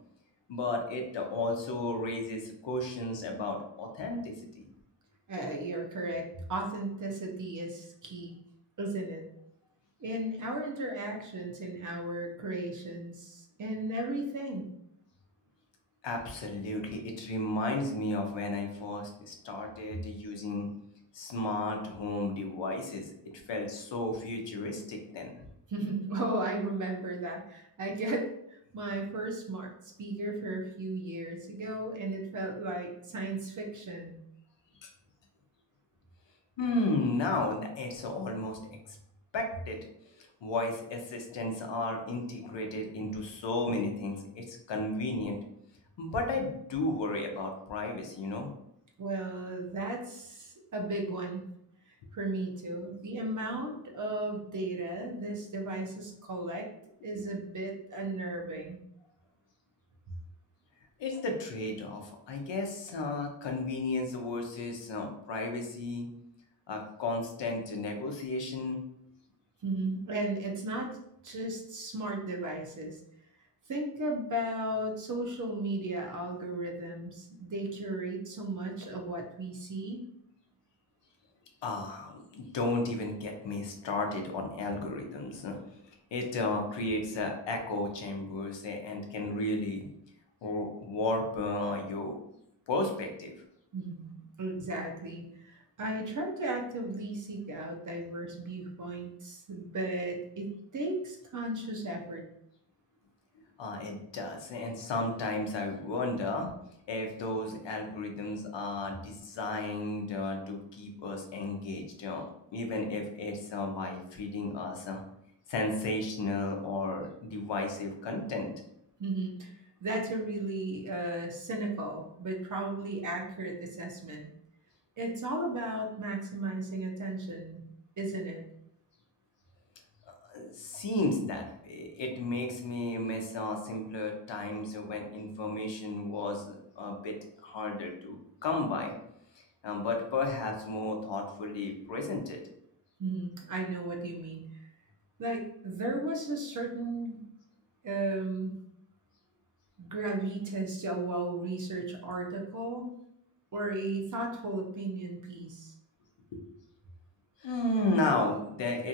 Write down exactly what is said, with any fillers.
but it also raises questions about authenticity. Uh, you're correct. Authenticity is key, isn't it? In our interactions, in our creations, in everything. Absolutely. It reminds me of when I first started using smart home devices. It felt so futuristic then. Oh, I remember that. I got my first smart speaker for a few years ago, and it felt like science fiction. Hmm, now it's almost expected. Voice assistants are integrated into so many things. It's convenient. But I do worry about privacy, you know? Well, that's a big one for me too. The amount of data these devices collect is a bit unnerving. It's the trade off. I guess uh, convenience versus uh, privacy, a constant negotiation. Mhm. And it's not just smart devices. Think about social media algorithms. They curate so much of what we see. Ah, don't even get me started on algorithms. It uh, creates uh, echo chambers and can really w- warp uh, your perspective. Mhm. Exactly. I try to actively seek out diverse viewpoints, but it takes conscious effort. Uh, it does. And sometimes I wonder if those algorithms are designed uh, to keep us engaged, uh, even if it's uh, by feeding us uh, sensational or divisive content. Mhm. That's a really uh, cynical but probably accurate assessment. It's all about maximizing attention, isn't it? Seems that way. It makes me miss uh, simpler times when information was a bit harder to come by, um, but perhaps more thoughtfully presented. Mhm. I know what you mean. Like there was a certain um, gravitas to a well researched article or a thoughtful opinion piece. Hmm, now, there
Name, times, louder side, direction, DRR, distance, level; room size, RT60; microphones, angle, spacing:
voice 1, 0.5-4.6 16.0-20.7 21.1-23.1 23.5-25.3 34.8-34.9 36.6-38.6 39.3-39.9 40.2-45.4 46.0-48.5 61.0-66.1 66.7-68.8 81.6-85.6 86.1-89.9 90.4-92.2 92.7-93.3 103.6-106.5 106.9-112.2 112.5-115.0 115.5-118.5 130.1-137.1 137.4-138.9 139.6-142.4 157.4-158.9, left 2 dB, 85° left, 3 dB, 0.7 m, -33 dB
voice 2, 5.3-8.3 8.8-9.2 10.0-14.7 25.7-34.2 49.0-51.4 51.9-56.7 57.0-58.8 69.6-71.0 71.2-73.0 73.7-80.0 93.7-94.1 94.4-102.2 119.0-119.5 119.8-124.3 125.0-127.6 128.0-128.4 143.0-144.4 145.2-147.3 147.8-148.5 149.8-152.9 153.5-155.7, right 2 dB, 45° right, 1 dB, 0.7 m, -35 dB
2.7 x 2.5 x 2.7 m, 0.75 s
wide cardioid pair, 115°, 42 cm